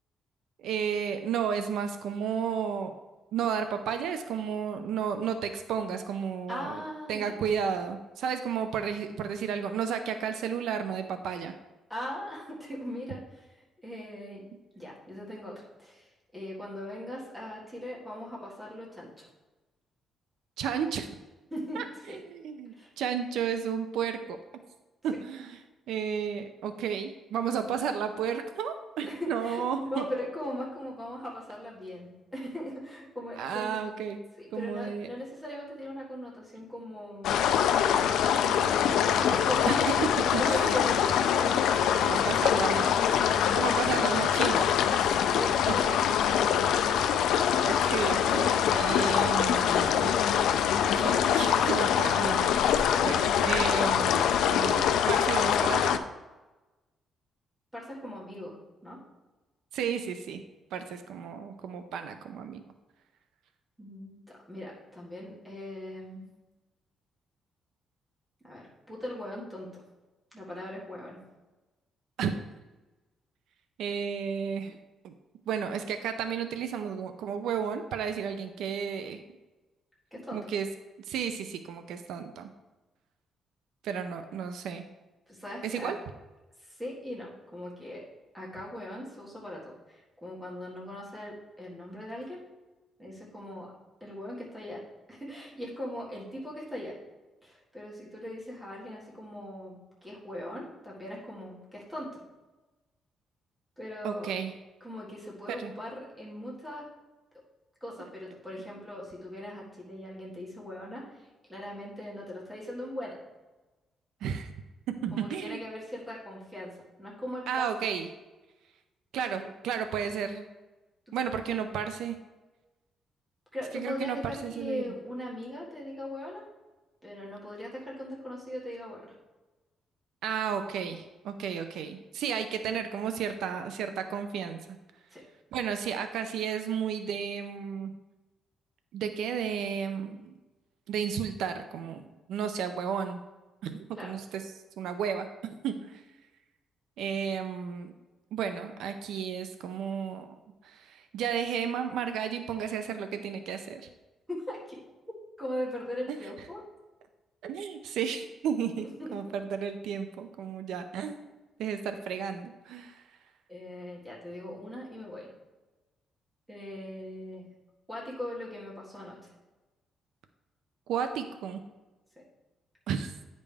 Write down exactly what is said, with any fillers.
Eh, no, es más como no dar papaya, es como no, no te expongas, como tenga Ah, cuidado, ¿sabes? Como por, dej- por decir algo, no saque acá el celular, no de papaya. ah, te- mira, eh, ya, yo ya tengo otra. Eh, cuando vengas a Chile vamos a pasarlo chancho. Chancho, Sí, chancho es un puerco. sí. Eh, ok, vamos a pasar la puerco. No. No, pero es como más como vamos a pasarla bien. Como, Ah, sí, ok, sí, pero como no, no de... necesariamente tiene una connotación como, como, como exótica. Como pasarla, como pasarla chimba. Sí, Ok. em, ush, no, no. Em, parce, parce es como amigo, ¿no? sí, sí, sí. Parce es como, como pana, como amigo. Mm, ta- Mira, también, eh, a ver, puta el hueón tonto. La palabra es hueón. Eh, bueno, es que acá también utilizamos como como huevón para decir a alguien que, ¿Qué es como tonto? que es, sí, sí, sí, como que es tonto, pero no, no sé. Pues sabes ¿Es que igual? ac- sí y no, como que acá hueón se usa para todo. Como cuando no conoces el, el nombre de alguien, le dices como el hueón que está allá. Y es como el tipo que está allá. Pero si tú le dices a alguien así como que es hueón, también es como que es tonto. Ok, Pero como que se puede pero, ocupar en muchas cosas. Pero por ejemplo, si tú vienes a Chile y alguien te dice hueona, claramente no te lo está diciendo en buena. Como que tiene que haber cierta confianza. No es como el ah, ok, parce. claro, Sí. claro, puede ser. Tú Bueno, porque podrías, uno parce, es que tú creo que podrías uno dejar parce sí le que dice. una amiga te diga hueona, pero no podrías dejar que un desconocido te diga hueona. Ah, ok, ok, ok. Sí, hay que tener como cierta, cierta confianza. Sí. Bueno, sí, acá sí es muy de, mm, ¿de qué? De, mm, de insultar, como no sea huevón, o como Claro. usted es una hueva. Em, bueno, aquí es como, ya deje de mamar gallo y póngase a hacer lo que tiene que hacer. Aquí, como de perder el tiempo. Sí, como perder el tiempo, como ya, deje de estar fregando. Eh, ya te digo una y me voy. Eh, Cuático lo que me pasó anoche. Cuático. Sí.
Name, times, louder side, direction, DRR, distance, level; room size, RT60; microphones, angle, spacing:
voice 1, 0.6-2.9 3.3-6.8 7.1-11.5 20.6-21.2 21.8-24.4 25.0-25.6 25.9-30.0 33.4-34.2 34.5-35.1 39.7-40.9 42.0-42.9 43.6-44.7 45.7-45.8 47.7-50.1 51.0-56.0 59.7-60.4 60.7-62.6 72.2-72.3 73.8-74.8 75.0-75.1 75.5-79.2 80.3-80.7 81.1-82.5 83.8-84.8 85.6-86.0 104.0-104.5 105.5-105.7 114.2-114.5 115.0-115.6 117.5-118.1 119.1-120.4 121.1-122.2 123.7-124.2 124.4-124.8 130.2-134.6 135.5-137.9 138.9-140.3 140.9-143.2 143.6-146.0 147.0-147.9 148.3-150.3 150.6-153.9 156.1-156.2 157.4-158.9 159.1-161.3 161.6-163.0 170.9-171.6 172.9-173.1, right 7 dB, 80° right, 8 dB, 0.5 m, -33 dB
voice 2, 6.5-7.4 11.9-13.5 13.8-14.4 14.8-16.1 16.3-19.2 21.5-21.8 22.1-22.2 22.8-22.9 29.1-33.9 34.4-37.4 38.5-43.4 45.3-46.0 57.7-58.6 58.8-59.0 63.8-66.2 68.4-69.8 70.3-71.2 80.1-80.4 85.3-85.9 86.6-88.0 88.3-92.5 93.0-93.7 94.0-94.8 95.1-97.0 97.4-102.2 103.8-104.3 104.8-106.9 107.8-111.0 111.5-113.2 115.1-116.7 117.0-117.7 119.3-119.5 121.1-121.2 123.5-126.4 127.0-129.1 132.3-132.4 135.1-135.2 144.0-144.2 154.3-154.8 155.4-156.6 158.8-159.1 163.5-165.3 166.5-167.5 167.9-169.2 172.2-172.3, left 1 dB, 10° right, -5 dB, 1.8 m, -39 dB
sound 1, 37.2-56.0, left 8 dB, 80° left, 0.4 m, -24 dB
9.5 x 5.2 x 3.4 m, 1.1 s
cardioid pair, 175°, 0 cm